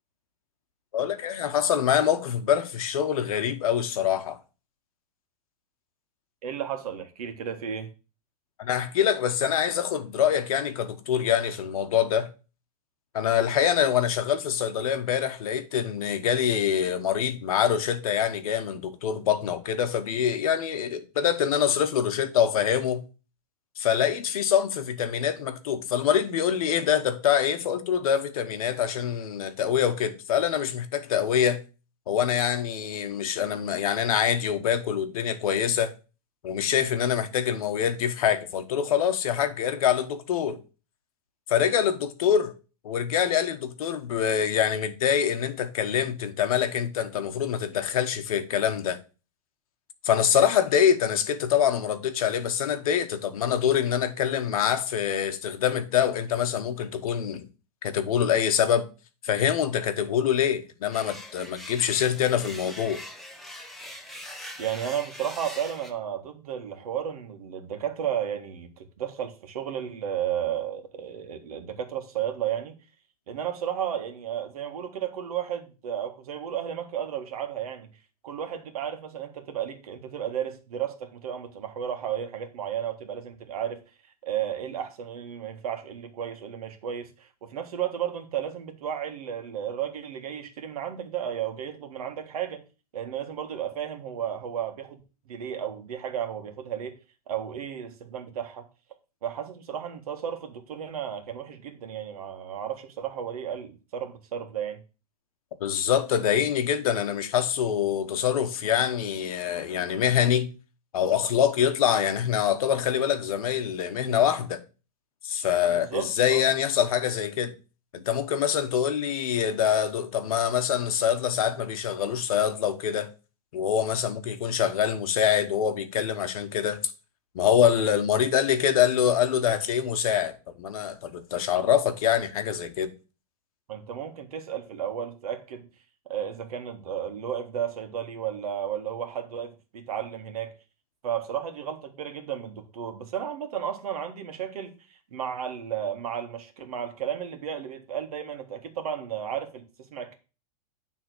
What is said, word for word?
بقول لك احنا حصل معايا موقف امبارح في الشغل غريب قوي الصراحه. ايه اللي حصل؟ احكي لي كده، في ايه؟ انا هحكي لك بس انا عايز اخد رايك يعني كدكتور يعني في الموضوع ده. انا الحقيقه انا وانا شغال في الصيدليه امبارح لقيت ان جالي مريض معاه روشته يعني جايه من دكتور باطنه وكده فبي يعني بدات ان انا اصرف له الروشته وافهمه. فلقيت في صنف فيتامينات مكتوب، فالمريض بيقول لي ايه ده ده بتاع ايه؟ فقلت له ده فيتامينات عشان تقوية وكده. فقال انا مش محتاج تقوية. هو انا يعني مش انا م- يعني انا عادي وباكل والدنيا كويسة ومش شايف ان انا محتاج المقويات دي في حاجة. فقلت له خلاص يا حاج ارجع للدكتور. فرجع للدكتور ورجع لي قال لي الدكتور ب- يعني متضايق ان انت اتكلمت، انت مالك؟ انت انت المفروض ما تتدخلش في الكلام ده. فانا الصراحه اتضايقت، انا سكت طبعا وما ردتش عليه، بس انا اتضايقت. طب ما انا دوري ان انا اتكلم معاه في استخدام الدواء، وانت مثلا ممكن تكون كاتبه له لاي سبب، فهمه انت كاتبه له ليه، انما ما ت- ما تجيبش سيرتي انا في الموضوع. يعني انا بصراحه فعلا انا ضد الحوار ان الدكاتره يعني تتدخل في شغل ال- الدكاتره الصيادله يعني. لان انا بصراحه يعني زي ما بيقولوا كده، كل واحد او زي ما بيقولوا اهل مكه ادرى بشعابها يعني. كل واحد بيبقى عارف، مثلا انت بتبقى ليك، انت بتبقى دارس دراستك بتبقى متمحوره حوالين حاجات معينه، وتبقى لازم تبقى عارف آه، ايه الاحسن وايه اللي ما ينفعش وايه اللي كويس وايه اللي مش كويس. وفي نفس الوقت برضه انت لازم بتوعي ال- ال- الراجل اللي جاي يشتري من عندك ده او جاي يطلب من عندك حاجه. لان لازم برضو يبقى فاهم هو هو بياخد دي ليه، او دي حاجه هو بياخدها ليه، او ايه الاستخدام بتاعها. فحاسس بصراحه ان تصرف الدكتور هنا كان وحش جدا يعني. ما ما اعرفش بصراحه هو ليه قال تصرف بالتصرف ده يعني. بالظبط ضايقني جدا، انا مش حاسه تصرف يعني يعني مهني او اخلاقي يطلع. يعني احنا يعتبر خلي بالك زمايل مهنه واحده، بالظبط فازاي اه. يعني يحصل حاجه زي كده؟ انت ممكن مثلا تقول لي ده دو- طب ما مثلا الصيادله ساعات ما بيشغلوش صيادله وكده، وهو مثلا ممكن يكون شغال مساعد وهو بيتكلم عشان كده. ما هو ال- المريض قال لي كده، قال له قال له ده هتلاقيه مساعد. طب ما انا طب انت ايش عرفك يعني حاجه زي كده؟ ما انت ممكن تسأل في الاول تتأكد آه، اذا كان الد- اللي واقف ده صيدلي ولا ولا هو حد واقف بيتعلم هناك. فبصراحة دي غلطة كبيرة جدا من الدكتور. بس انا عامة اصلا عندي مشاكل مع ال مع المشك... مع الكلام اللي بي... اللي بيتقال دايما. انت اكيد طبعا عارف، تسمع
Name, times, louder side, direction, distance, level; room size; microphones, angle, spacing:
voice 1, 0.9-4.4 8.6-12.3 13.1-23.0 23.8-31.6 32.1-35.9 36.4-40.6 41.5-42.5 42.8-49.0 50.0-57.5 57.8-58.9 59.2-63.0 105.6-110.5 110.9-114.6 115.2-117.5 117.9-123.1 123.5-126.8 127.3-132.9, left 9 dB, 60° left, 1.2 m, -25 dB
voice 2, 6.4-7.9 64.6-72.8 73.3-77.9 78.2-83.8 84.2-92.6 92.9-95.0 95.3-97.0 97.3-98.7 99.2-104.8 115.7-116.5 133.7-135.7 136.1-140.5 141.0-150.1, right 9 dB, 65° right, 1.6 m, -33 dB
sound 1, 60.9-65.9, left 1 dB, ahead, 0.6 m, -42 dB
9.2 x 3.6 x 6.3 m
supercardioid pair, 170°, 21 cm